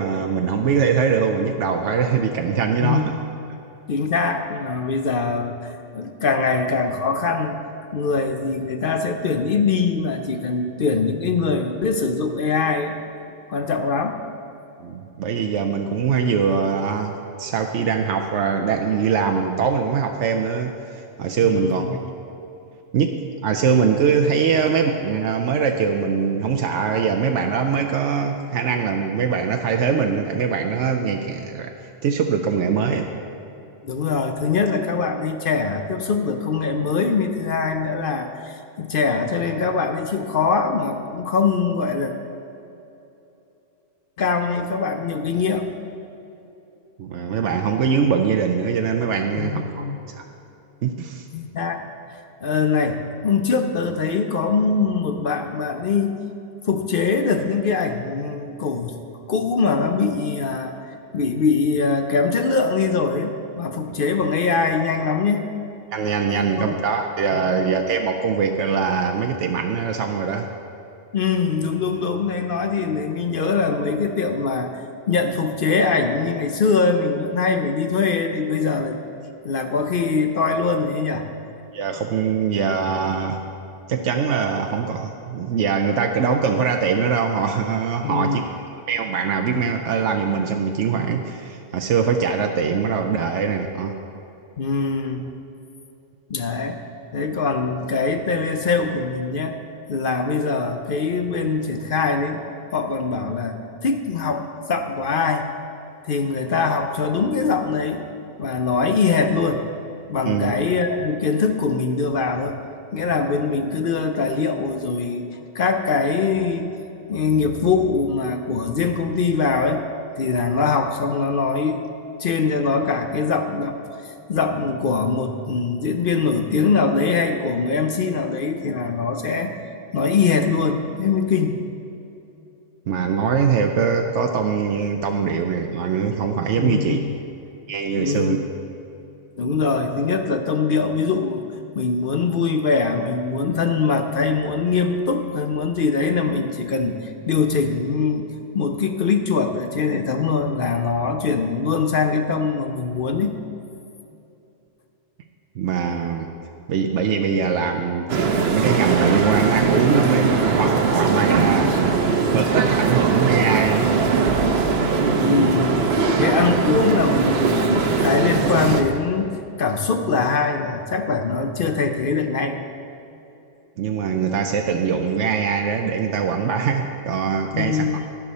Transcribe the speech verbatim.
Ờ, mình không biết thay thế được luôn, mình nhức đầu phải đi cạnh tranh với nó. Ừm, chính xác. Mà bây giờ càng ngày càng khó khăn, người thì người ta sẽ tuyển ít đi mà chỉ cần tuyển những cái người biết sử dụng a i ấy, quan trọng lắm. Bởi vì giờ mình cũng phải vừa à, sau khi đang học và đang đi làm tối mình cũng phải học thêm nữa. Hồi xưa mình còn nhất hồi xưa mình cứ thấy mấy bạn à, mới ra trường mình không sợ, bây giờ mấy bạn đó mới có khả năng là mấy bạn đó thay thế mình, tại mấy bạn đó ngày tiếp xúc được công nghệ mới. Đúng rồi, thứ nhất là các bạn ấy trẻ tiếp xúc được công nghệ mới, với thứ hai nữa là trẻ cho nên các bạn ấy chịu khó mà cũng không gọi là cao như các bạn nhiều kinh nghiệm. Mà mấy bạn không có vướng bận gia đình nữa cho nên mấy bạn học không sợ. Đã. Ờ, này, hôm trước tớ thấy có một bạn bạn đi phục chế được những cái ảnh cổ cũ mà nó bị à, bị bị à, kém chất lượng đi rồi ấy, và phục chế bằng a i nhanh lắm nhé. Nhanh nhanh nhanh không đó, giờ, giờ thêm một công việc là mấy cái tiệm ảnh nó xong rồi đó. Ừ, đúng đúng đúng đấy, nói thì mình nhớ là mấy cái tiệm mà nhận phục chế ảnh như ngày xưa ấy, mình cũng hay phải đi thuê ấy, thì bây giờ là, là có khi toi luôn đấy nhỉ. Giờ không, giờ chắc chắn là không có, giờ người ta đâu cần phải ra tiệm nữa đâu, họ họ chỉ Ừ. mail, bạn nào biết mail ơi làm giùm mình xong mình chuyển khoản. Hồi xưa phải chạy ra tiệm bắt đầu đợi này nọ. Ừ. Đấy, thế còn cái telesale của mình nhé, là bây giờ cái bên triển khai đấy họ còn bảo là thích học giọng của ai thì người ta học cho đúng cái giọng đấy và nói y hệt luôn Ừ. bằng cái kiến thức của mình đưa vào thôi. Nghĩa là bên mình cứ đưa tài liệu rồi các cái nghiệp vụ mà của riêng công ty vào ấy thì là nó học xong nó nói trên cho nó cả cái giọng đọc giọng của một diễn viên nổi tiếng nào đấy hay của một em xê nào đấy thì là nó sẽ nói y hệt luôn, thế mới kinh. Mà nói theo cái có tông tông điệu này mọi người không phải giống như chị nghe như xưa. Đúng rồi, thứ nhất là tông điệu, ví dụ mình muốn vui vẻ, mình muốn thân mật hay muốn nghiêm túc hay muốn gì đấy là mình chỉ cần điều chỉnh một cái click chuột ở trên hệ thống luôn là nó chuyển luôn sang cái tông mà mình muốn ấy. Mà bởi, bởi vì bây giờ làm mấy cái ngành liên quan ăn uống nó mới hoặc hoặc may là bớt ít ảnh hưởng với a i. Cái ăn uống là một cái liên quan đến cảm xúc là hai, chắc là nó chưa thay thế được ngay. Nhưng mà người ta sẽ tận dụng cái a i đó để người ta quảng bá cho cái sản phẩm.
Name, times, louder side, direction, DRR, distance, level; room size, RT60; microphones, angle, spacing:
voice 1, 0.0-3.0 14.8-17.1 17.4-22.0 22.9-23.1 23.4-31.7 32.0-33.1 47.0-50.2 50.8-51.2 63.9-64.0 65.9-70.5 81.7-83.4 83.9-88.4 88.9-93.9 110.3-110.5 132.9-137.0 137.7-138.4 155.6-156.3 156.7-162.0 162.3-163.8 173.8-177.9, right 6 dB, 90° right, 4 dB, 1.0 m, -22 dB
voice 2, 2.8-3.2 3.9-7.6 7.9-13.0 13.5-14.2 21.4-22.0 33.8-42.1 44.2-45.7 49.4-50.0 51.3-56.1 56.7-58.9 59.3-65.4 66.3-66.8 67.3-67.6 71.1-79.0 79.4-81.3 88.0-88.5 94.6-95.3 96.3-96.8 97.1-99.6 99.9-102.4 102.7-105.5 106.0-108.0 108.4-109.6 110.1-112.6 112.9-115.3 115.5-116.7 117.1-119.8 120.2-121.8 122.2-123.8 124.3-129.5 129.9-131.6 136.5-137.2 138.0-138.4 139.4-141.5 141.7-153.3 165.2-165.7 166.2-169.3 169.6-172.6 177.5-178.1, left 5 dB, 55° left, 6 dB, 0.8 m, -22 dB
sound 1, 158.1-168.8, right 4 dB, 65° right, 1.0 m, -20 dB
11.5 x 11.0 x 4.2 m, 2.9 s
omnidirectional pair, 1.2 m